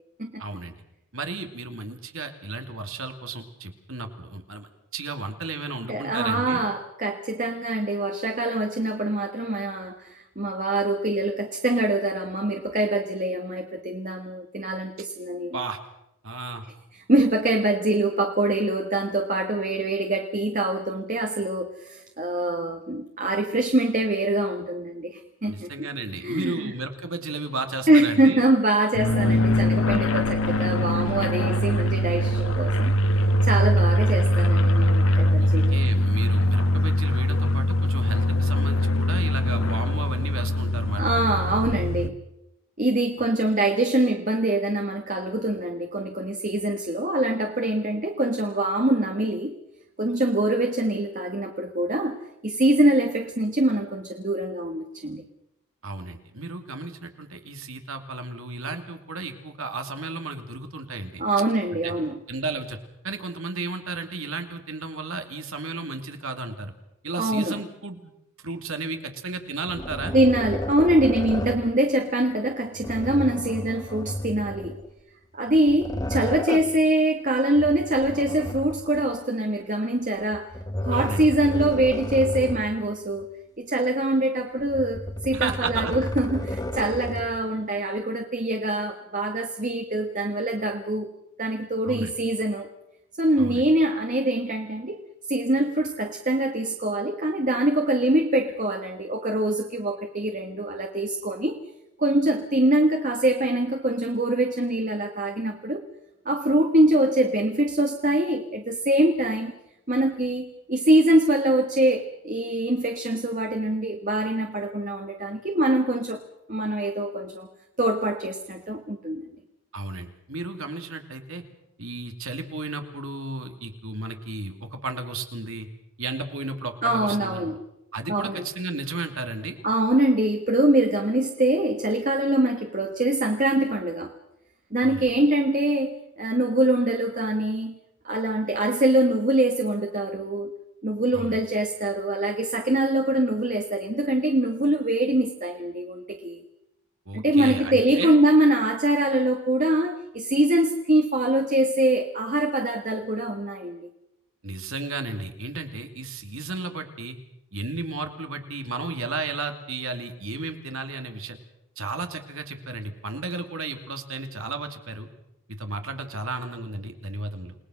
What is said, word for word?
అవునండి. మరి మీరు మంచిగా ఇలాంటి వర్షాల కోసం చెప్తున్నప్పుడు మరి మంచిగా వంటలేవైనా ఆ! వండుకుంటారండి? ఖచ్చితంగా అండి. వర్షాకాలం వచ్చినప్పుడు మాత్రం మా మా వారు, పిల్లలు ఖచ్చితంగా అడుగుతారు. "అమ్మ మిరపకాయ బజ్జీలెయమ్మా ఇప్పుడు తిందాము, తినాలనిపిస్తుందని." అబ్బా! ఆ! మిరపకాయ బజ్జీలు, పకోడీలు దాంతో పాటు వేడి వేడిగా టీ తాగుతుంటే అసలు ఆహ్, ఆ రిఫ్రెష్‌మెంటే వేరుగా ఉంటుందండి. నిజంగానండి. మీరు మిరపకాయ బజ్జీలవి బా చేస్తారా అండి? బా చేస్తానండి. శనగపిండితో చక్కగా వాము అది ఏసి మంచి డైజెషన్ కోసం చాలా బాగా చేస్తానండి నేను మిరపకాయ బజ్జీలు. ఓకే. మీరు మిరపకాయ బజ్జీలు వేయడంతో పాటు కొంచెం హెల్త్‌కి సంబంధించి కూడా ఇలాగ వాము అవన్నీ వేస్తూ ఉంటారుమాట. ఆ! అవునండి. ఇది కొంచెం డైజెషన్ ఇబ్బంది ఏదైనా మనకు కలుగుతుందండి కొన్ని కొన్ని సీజన్స్‌లో. అలాంటప్పుడు ఏంటంటే కొంచెం వాము నమిలి, కొంచెం గోరువెచ్చని నీళ్లు తాగినప్పుడు కూడా ఈ సీజనల్ ఎఫెక్ట్స్ నుంచి మనం కొంచెం దూరంగా ఉండొచ్చండి. అవునండి. మీరు గమనించినట్టుంటే ఈ సీతాఫలంలు ఇలాంటివి కూడా ఎక్కువగా ఆ సమయంలో మనకు దొరుకుతుంటాయండి. అవునండి. అంటే అవును. తిండాలవి చ కానీ కొంతమంది ఏమంటారంటే ఇలాంటివి తినడం వల్ల ఈ సమయంలో మంచిది కాదంటారు. ఇలా అవును. సీజన్ ఫుడ్ ఫ్రూట్స్ అనేవి ఖచ్చితంగా తినాలంటారా? తినాలి. అవునండి. నేను ఇంతకు ముందే చెప్పాను కదా! ఖచ్చితంగా మనం సీజనల్ ఫ్రూట్స్ తినాలి. అది చలవ చేసే కాలంలోనే చలవ చేసే ఫ్రూట్స్ కూడా వస్తున్నాయి. మీరు గమనించారా? హాట్ అవునండి. సీజన్‌లో వేడి చేసే మ్యాంగోసు, ఈ చల్లగా ఉండేటప్పుడు సీతాఫలాలు చల్లగా ఉంటాయి. అవి కూడా తియ్యగా, బాగా స్వీట్ దానివల్ల దగ్గు, దానికి తోడు ఈ అవునండి. సీజను. సో, అవునండి. నేను అనేదేంటంటే అండి సీజనల్ ఫ్రూట్స్ ఖచ్చితంగా తీసుకోవాలి. కానీ దానికొక లిమిట్ పెట్టుకోవాలండి. ఒక రోజుకి ఒకటి, రెండు అలా తీసుకొని, కొంచెం తిన్నంక కాసేపయినంక కొంచెం గోరువెచ్చని నీళ్ళు అలా తాగినప్పుడు, ఆ ఫ్రూట్ నుంచి వచ్చే బెనిఫిట్స్ ఒస్తాయి. ఎట్ ద సేమ్ టైమ్ మనకి ఈ సీజన్స్ వల్ల వచ్చే ఈ ఇన్ఫెక్షన్స్ వాటి నుండి బారిన పడకుండా ఉండటానికి మనం కొంచెం మనం ఏదో కొంచెం తోడ్పాటు చేసినట్టు ఉంటుందండి. అవునండి. మీరు గమనించినట్టయితే ఈ చలి పోయినప్పుడు ఇకు మనకి ఒక పండగొస్తుంది. ఎండ పోయినప్పుడు ఒక పండగొస్తుందని అవునవును. అది కూడా అవును. ఖచ్చితంగా నిజమే అంటారండి? ఆ! అవునండి. ఇప్పుడు మీరు గమనిస్తే చలికాలంలో మనకిప్పుడొచ్చేది సంక్రాంతి పండుగ. అవునండి. దానికేంటంటే ఆహ్, నువ్వులుండలు కానీ, అలాంటి అరిసెల్లో నువ్వులేసి వండుతారు. నువ్వులు అవునండి. ఉండలు చేస్తారు. అలాగే సకినాల్లో కూడా నువ్వులేస్తారు. ఎందుకంటే నువ్వులు వేడినిస్తాయండి ఒంటికి. అంటే ఓకే. మనకి అంటే తెలియకుండా మన ఆచారాలలో కూడా ఈ సీజన్స్‌కి ఫాలో చేసే ఆహార పదార్థాలు కూడా ఉన్నాయండి. నిజంగానండి. ఏంటంటే ఈ సీజన్‌ల బట్టి ఎన్ని మార్పులు బట్టి మనం ఎలా ఎలా చేయాలి? ఏమేం తినాలి? అనే విషయాలు చాలా చక్కగా చెప్పారండి. పండగలు కూడా ఎప్పుడొస్తాయని చాలా బా చెప్పారు. మీతో మాట్లాడటం చాలా ఆనందంగా ఉందండి. ధన్యవాదములు.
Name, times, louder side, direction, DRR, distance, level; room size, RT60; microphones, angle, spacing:
voice 1, 0.4-0.8 1.1-6.6 15.5-15.8 16.2-16.6 25.5-28.4 33.8-33.9 35.4-41.2 55.8-61.2 61.8-61.9 62.3-62.8 63.0-66.7 67.0-68.1 68.4-70.1 80.9-81.2 85.3-86.0 91.8-92.1 93.4-93.6 119.7-121.4 121.8-125.7 126.0-127.5 127.9-129.6 134.8-135.1 141.1-141.4 147.1-148.1 154.4-157.2 157.5-161.4 161.8-165.1 165.5-167.5, right 3 dB, 70° right, 6 dB, 2.6 m, -33 dB
voice 2, 5.9-15.6 17.1-25.9 26.2-26.7 27.9-32.9 33.4-35.8 41.0-42.2 42.8-49.6 50.0-55.2 61.2-62.1 67.2-67.6 70.1-74.8 75.3-80.5 80.8-83.3 83.6-91.1 91.4-92.7 93.2-95.0 95.3-101.6 102.0-105.8 106.2-109.5 109.9-116.2 116.5-117.5 117.8-119.3 126.8-127.6 128.1-128.4 129.6-134.1 134.7-137.8 138.0-140.5 140.8-146.4 147.1-153.9, right 1 dB, 35° right, 4 dB, 1.5 m, -24 dB
sound 1, 28.9-42.1, left 1 dB, 70° left, 1.4 m, -22 dB
sound 2, 69.6-71.7 72.8-74.9 75.5-76.8 77.6-79.0 80.3-82.8 83.2-83.3 84.6-87.4, left 1 dB, 15° left, 1.5 m, -32 dB
29.0 x 19.5 x 6.3 m, 0.86 s
head